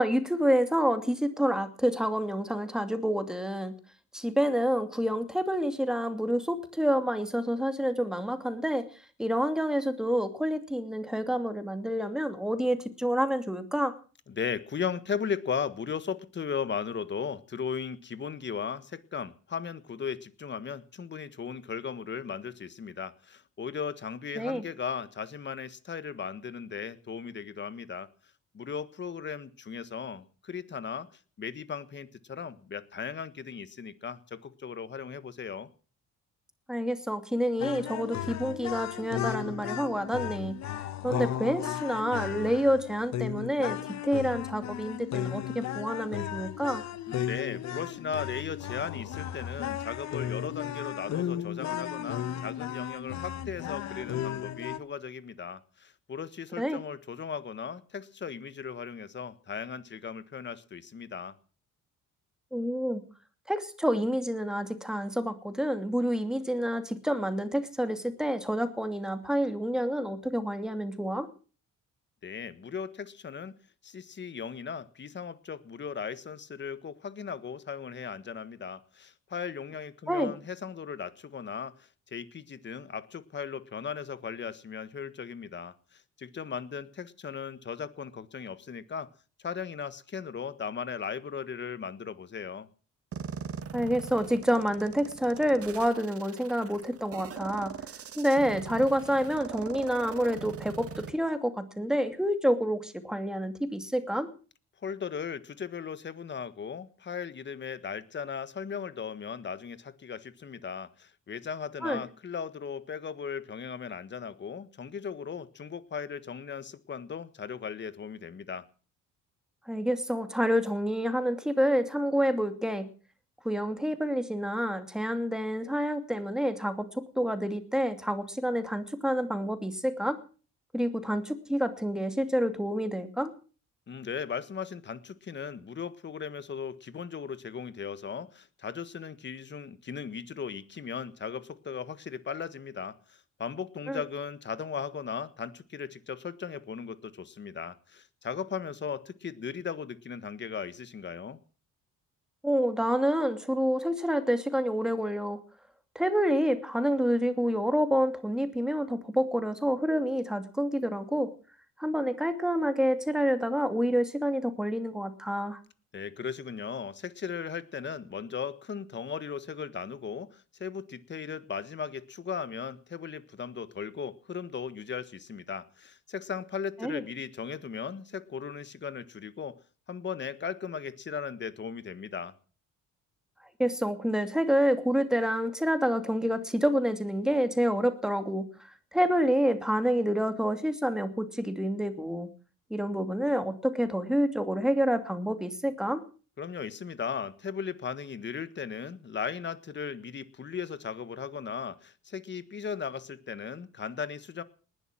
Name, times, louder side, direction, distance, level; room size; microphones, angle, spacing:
voice 1, 0.0-3.7 4.1-8.9 9.2-13.9 24.4-24.6 36.7-40.6 41.0-46.8 56.6-56.8 62.5-63.0 63.5-71.3 80.1-80.3 93.7-97.7 98.2-104.3 111.8-112.0 119.7-122.9 123.4-130.2 130.7-133.3 143.9-144.0 152.4-155.4 155.9-161.3 161.8-165.6 176.8-177.0 183.6-188.5 188.9-192.3 192.7-196.0, equal, ahead, 2.6 m, -28 dB
voice 2, 14.3-28.1 28.5-35.7 47.1-61.3 72.2-73.5 73.8-89.1 89.4-92.7 104.8-118.7 133.9-151.4 165.9-179.6 179.9-182.3 196.4-204.4, left 6 dB, 35° left, 1.5 m, -37 dB
sound 1, 37.6-54.8, left 11 dB, 65° left, 1.1 m, -35 dB
sound 2, 93.1-101.1, right 7 dB, 50° right, 1.9 m, -41 dB
19.5 x 11.5 x 6.2 m
cardioid pair, 120°, 30 cm